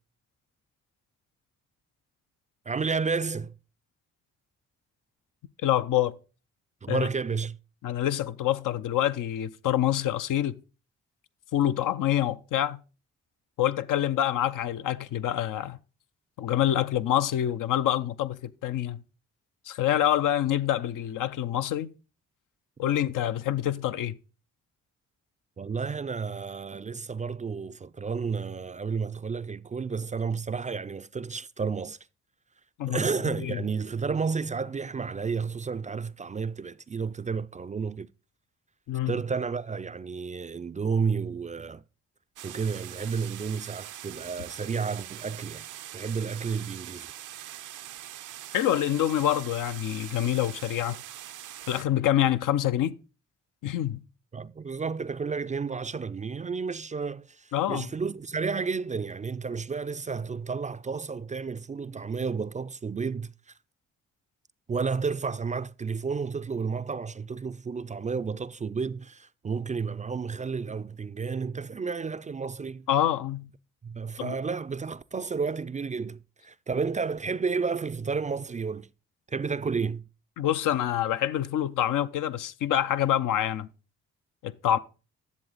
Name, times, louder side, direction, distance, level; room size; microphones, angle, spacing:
voice 1, 2.7-3.5 6.8-7.6 25.6-32.0 32.9-38.1 39.1-41.8 42.4-45.7 45.9-47.1 54.3-63.3 64.7-72.9 73.8-78.9 79.3-80.0, right 5 dB, 25° right, 0.4 m, -31 dB
voice 2, 5.6-6.2 6.9-7.1 7.8-10.6 11.5-12.8 13.6-15.8 16.4-19.0 19.7-21.9 22.8-24.2 32.8-33.0 33.3-33.6 38.9-39.2 48.5-51.0 51.7-52.9 53.6-54.0 57.5-57.9 72.9-73.5 74.2-74.3 80.4-83.7 84.4-84.8, left 11 dB, 75° left, 0.6 m, -26 dB
sound 1, 42.4-51.8, right 12 dB, 70° right, 0.6 m, -43 dB
10.5 x 7.3 x 4.0 m
supercardioid pair, 60°, 32 cm